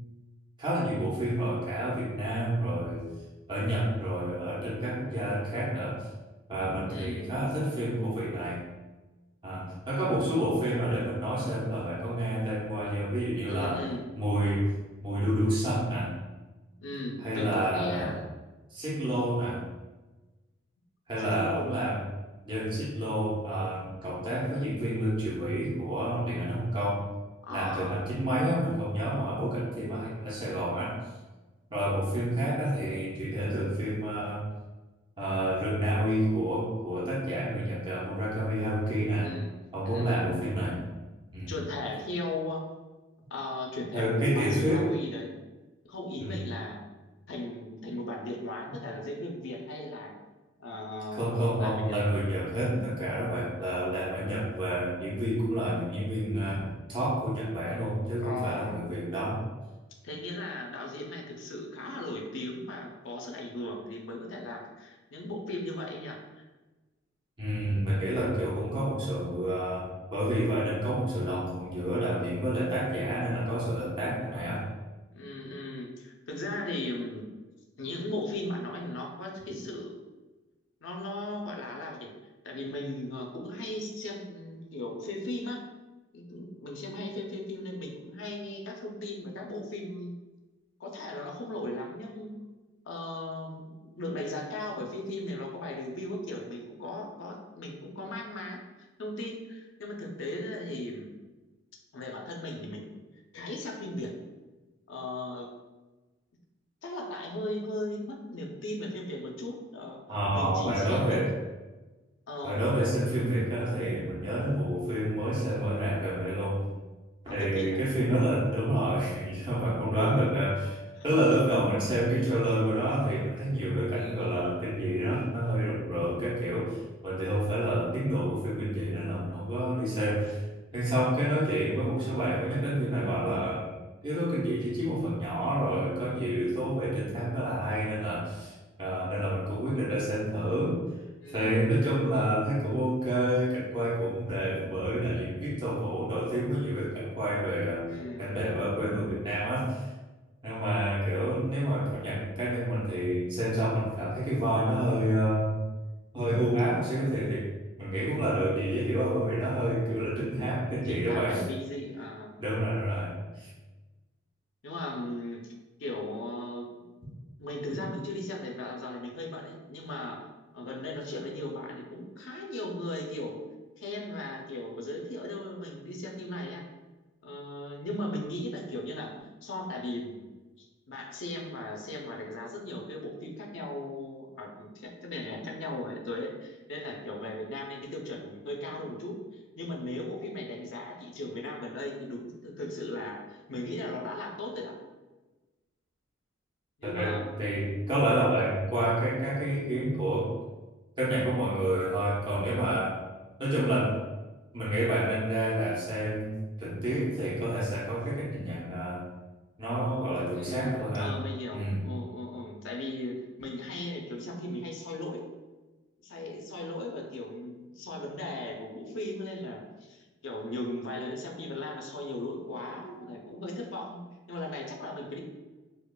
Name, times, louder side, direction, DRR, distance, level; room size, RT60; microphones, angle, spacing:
voice 1, 0.6-3.0 3.5-6.1 6.5-8.6 9.4-13.8 14.1-14.7 15.0-16.1 17.2-18.1 18.7-19.6 21.1-22.0 22.4-27.0 27.5-31.0 31.7-34.4 35.2-39.3 39.7-40.8 41.3-41.6 43.9-44.9 46.2-46.4 51.1-59.4 67.4-74.7 110.1-111.3 112.4-116.7 117.3-130.4 130.7-133.7 134.0-140.8 141.3-147.9 148.2-149.9 150.4-155.6 156.1-157.5 157.8-161.4 162.4-163.5 196.8-200.3 201.0-203.0 203.4-204.0 204.5-209.0 209.6-211.1 211.5-211.9 222.8-223.0, right 1 dB, 25° right, -7 dB, 0.8 m, -29 dB
voice 2, 6.9-7.3 13.5-14.1 16.8-18.2 21.2-21.8 27.4-28.0 39.2-39.5 39.8-40.2 41.5-42.6 43.3-45.3 45.8-46.8 47.3-50.2 50.6-52.0 58.2-58.8 60.0-66.4 75.1-77.3 77.8-80.0 80.8-82.1 82.4-85.6 86.1-90.2 90.8-92.4 92.9-101.2 101.9-102.9 103.3-104.2 104.9-105.5 106.8-110.0 110.3-111.3 112.3-112.6 117.3-117.8 120.0-120.3 121.0-121.1 130.7-131.0 141.2-141.5 147.8-148.3 160.8-162.3 163.3-163.5 164.6-165.5 165.8-166.7 167.4-170.3 170.5-173.4 173.8-176.7 177.2-180.3 180.6-194.8 196.8-197.4 210.3-215.2 216.0-224.0 224.3-225.2, left 1 dB, 70° left, 1 dB, 0.5 m, -37 dB
4.8 x 2.4 x 2.2 m, 1.2 s
head